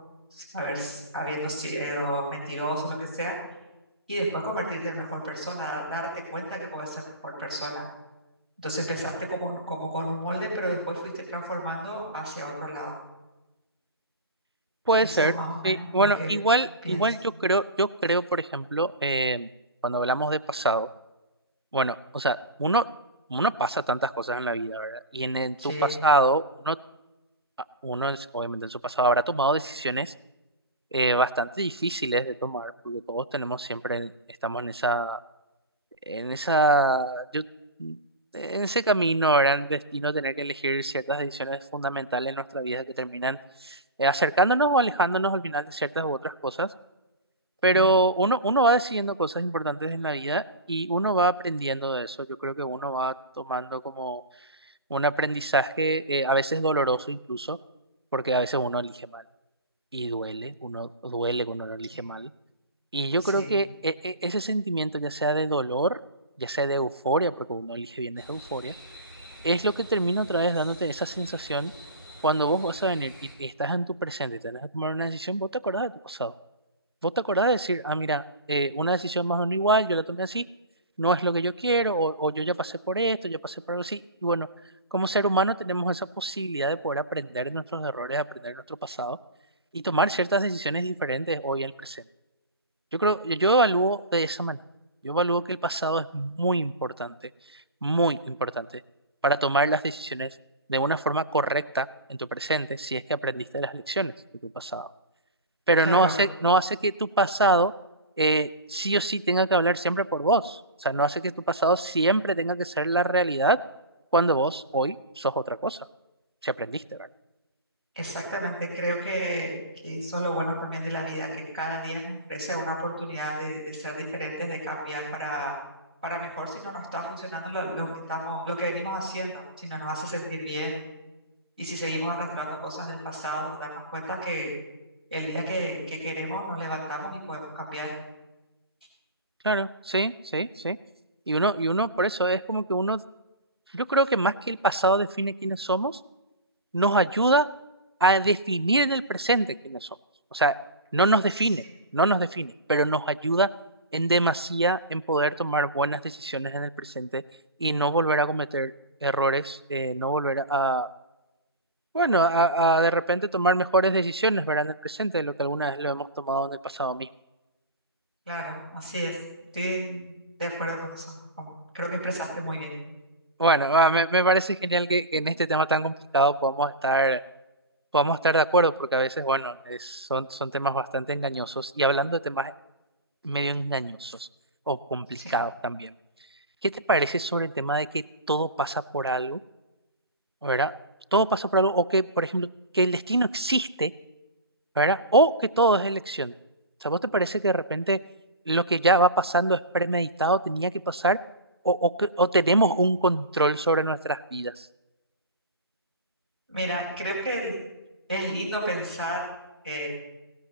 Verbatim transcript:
haber, s- habiendo sido mentiroso, lo que sea, y después convertirte en mejor persona, dar- darte cuenta que puedes ser mejor persona. Entonces empezaste como, como con un molde, pero después fuiste transformando hacia otro lado. Puede Eso es ser, más o sí. menos lo Bueno, que igual igual pienso. yo creo yo creo, por ejemplo, em, cuando hablamos de pasado, bueno, o sea, uno uno pasa tantas cosas en la vida, ¿verdad? Y en en tu Sí, pasado, uno ah, uno es obviamente en su pasado habrá tomado decisiones, eh, bastante difíciles de tomar, porque todos tenemos siempre estamos en esa en esa yo en ese camino, ¿verdad? En el destino, tener que elegir ciertas decisiones fundamentales en nuestra vida que terminan, eh, acercándonos o alejándonos al final de ciertas u otras cosas. mm, Pero uno, uno va decidiendo cosas importantes en la vida y uno va aprendiendo de eso. Yo creo que uno va tomando como un aprendizaje, eh, a veces doloroso incluso, porque a veces uno elige mal y duele, uno duele cuando uno elige sí, mal. Y yo creo que sí, e- e- ese sentimiento, ya sea de dolor, ya sea de euforia, porque uno elige bien desde euforia, es lo que termina otra vez dándote esa sensación cuando vos vas a venir y estás en tu presente y tenés que tomar una decisión, vos te acordás de tu pasado. Vos te acordás de decir, ah, mira, eh, una decisión más o menos igual, yo la tomé así, no es lo que yo quiero, o, o yo ya pasé por esto, ya pasé por algo así. Y bueno, como ser humano tenemos esa posibilidad de poder aprender de nuestros errores, aprender de nuestro pasado y tomar ciertas decisiones diferentes hoy en el presente. Yo creo, yo yo evalúo de esa manera. Yo evalúo que el pasado es muy importante, muy importante para tomar las decisiones de una forma correcta en tu presente si es que aprendiste las lecciones de tu pasado. Pero no claro, hace, no hace que tu pasado, eh, sí o sí tenga que hablar siempre por vos. O sea, no hace que tu pasado siempre tenga que ser la realidad cuando vos hoy sos otra cosa. Si aprendiste, ¿verdad? exactamente. Creo que, que eso es lo bueno también de la vida, que cada día nos ofrece una oportunidad de, de ser diferentes, de cambiar para, para mejor si no nos está funcionando lo, lo que estamos, lo que venimos haciendo, si no nos hace sentir bien. Y si seguimos arrastrando cosas del pasado, darnos cuenta que el día que, que queremos nos levantamos y podemos cambiar. Claro, sí, sí, sí. Y uno, y uno, por eso es como que uno, yo creo que más que el pasado define quiénes somos, nos ayuda a definir en el presente quiénes somos. O sea, no nos define, no nos define, pero nos ayuda en demasía en poder tomar buenas decisiones en el presente y no volver a cometer errores, eh, no volver a, bueno, a, a de repente tomar mejores decisiones, ¿verdad? En el presente de lo que alguna vez lo hemos tomado en el pasado mismo. Claro, así es. Estoy de acuerdo con eso. Como- Creo que expresaste muy bien. Bueno, ah, me, me parece genial que, que en este tema tan complicado podamos estar, podamos estar de acuerdo, porque a veces, bueno, es- son, son temas bastante engañosos. Y hablando de temas medio engañosos o Sí. complicados también, ¿qué te parece sobre el tema de que todo pasa por algo, ¿verdad? Todo pasa por algo, o que, por ejemplo, que el destino existe, ¿verdad? O que todo es elección. O sea, ¿vos te parece que de repente lo que ya va pasando es premeditado, tenía que pasar, o, o que- o tenemos un control sobre nuestras vidas? Mira, creo que el- es lindo pensar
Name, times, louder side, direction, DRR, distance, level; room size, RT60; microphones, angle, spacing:
voice 1, 0.3-3.4 4.1-7.8 8.6-12.9 15.0-16.3 16.8-17.0 25.6-25.9 47.7-47.9 61.9-62.1 63.2-63.6 105.8-106.1 117.9-125.5 126.0-130.8 131.6-134.5 135.1-137.9 168.3-169.2 169.5-170.1 170.4-171.1 171.4-171.5 171.7-172.7 185.1-185.3 206.5-207.6 208.1-209.3 209.6-209.9, right 1 dB, 20° right, -9 dB, 4.1 m, -31 dB
voice 2, 14.9-15.4 15.6-19.5 19.8-20.9 21.7-22.9 23.3-26.8 27.8-30.1 30.9-34.1 34.4-35.2 36.1-37.5 37.8-38.0 38.3-46.7 47.6-52.2 52.4-54.2 54.9-57.6 58.1-59.2 59.9-62.3 62.9-66.0 66.4-68.7 69.4-71.7 72.2-73.1 73.4-76.3 77.0-80.4 81.0-84.5 84.9-89.2 89.7-92.0 92.9-94.6 95.0-97.1 97.8-98.7 99.2-100.3 100.7-104.1 104.4-104.9 105.7-107.7 108.2-113.6 114.1-115.8 116.4-117.1 139.4-140.8 141.3-143.0 143.7-146.0 146.7-147.5 148.0-149.9 150.3-150.6 150.9-151.6 151.9-153.5 153.9-157.2 157.6-158.7 159.0-160.9 161.9-167.1 173.4-177.2 177.9-182.5 183.2-184.3 184.7-185.9 186.6-189.4 190.4-190.7 191.1-192.5 192.7-193.9 194.8-196.3 196.8-198.0 198.5-201.2 201.6-204.7, right 2 dB, 70° right, 18 dB, 0.6 m, -25 dB
sound 1, 68.2-73.3, equal, 45° left, 5.8 m, -46 dB
18.0 x 13.0 x 4.0 m, 1.1 s
figure-of-eight pair, 175°, 13 cm